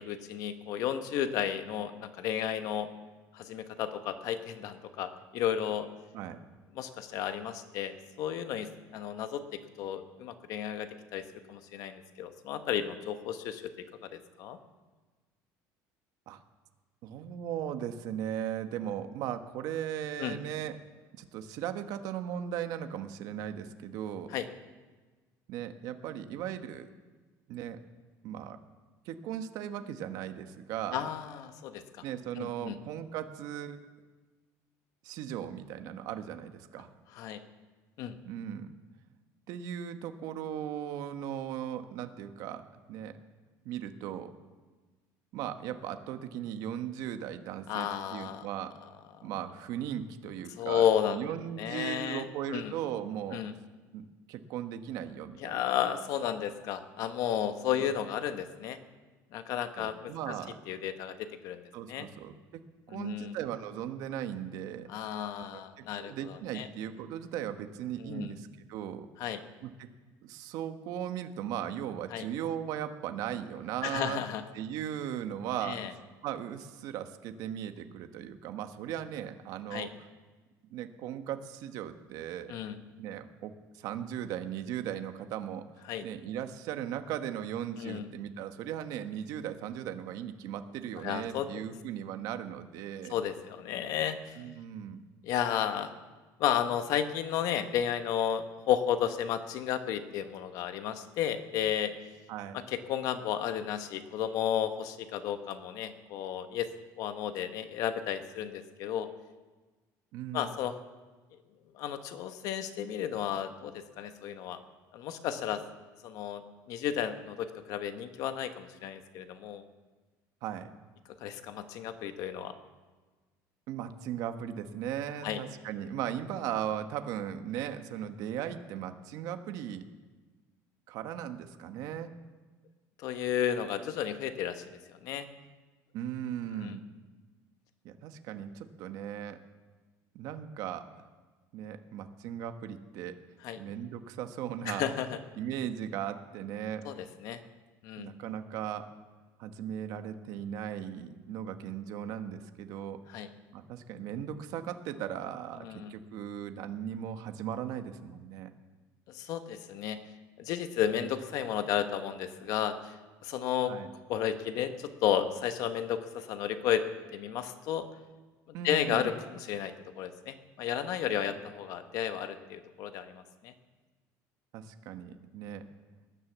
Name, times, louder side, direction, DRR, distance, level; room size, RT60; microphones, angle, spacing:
voice 1, 0.0-2.9 3.3-5.9 6.7-11.2 11.5-13.7 14.4-14.6 20.2-20.4 24.3-24.5 30.9-32.0 32.4-32.8 37.1-37.4 38.0-38.1 47.7-48.5 50.6-51.2 51.6-52.2 52.5-52.7 53.3-53.5 55.4-58.8 59.3-60.3 60.7-62.1 62.9-63.3 64.9-66.7 68.1-68.3 69.2-69.4 72.1-72.3 73.8-74.4 75.6-75.9 79.7-79.9 82.5-82.8 85.9-86.1 87.8-88.0 91.0-91.5 93.1-94.4 95.2-95.9 96.4-101.9 102.5-106.7 107.0-109.1 110.3-110.7 111.7-114.6 114.9-115.6 116.0-116.4 116.7-119.6 121.2-122.5 125.2-125.4 133.0-134.6 135.0-135.3 136.5-136.8 143.4-143.6 144.6-145.2 146.8-147.4 147.8-148.1 153.1-153.3 155.6-155.9 159.1-160.0 160.4-163.0 163.2-163.7 164.1-166.8 167.1-167.8 168.6-173.5, left 10 dB, 55° left, 9 dB, 1.2 m, -33 dB
voice 2, 17.0-20.8 21.2-24.3 25.5-26.9 27.5-27.8 28.2-28.6 29.0-31.0 32.0-33.8 35.0-36.9 38.2-38.7 39.5-42.6 42.9-43.1 43.6-44.3 45.3-48.7 49.2-53.4 53.9-55.6 57.7-57.9 59.8-60.5 61.7-62.6 62.9-64.9 65.4-69.1 69.6-69.9 70.2-74.2 74.5-75.8 76.2-79.9 80.7-82.6 83.0-85.7 86.0-93.1 94.4-95.0 102.3-102.6 110.1-110.5 120.4-120.7 123.7-129.8 130.9-132.1 135.9-136.8 137.8-139.4 140.1-140.8 141.5-143.2 143.6-144.8 145.4-146.8 148.0-148.8 149.4-153.0 153.5-158.5 161.0-161.1 163.7-163.9 168.5-169.1 171.3-171.4 174.5-175.6, right 10 dB, 55° right, 8 dB, 1.2 m, -37 dB
19.0 x 9.9 x 7.4 m, 1.3 s
cardioid pair, 170°, 7 cm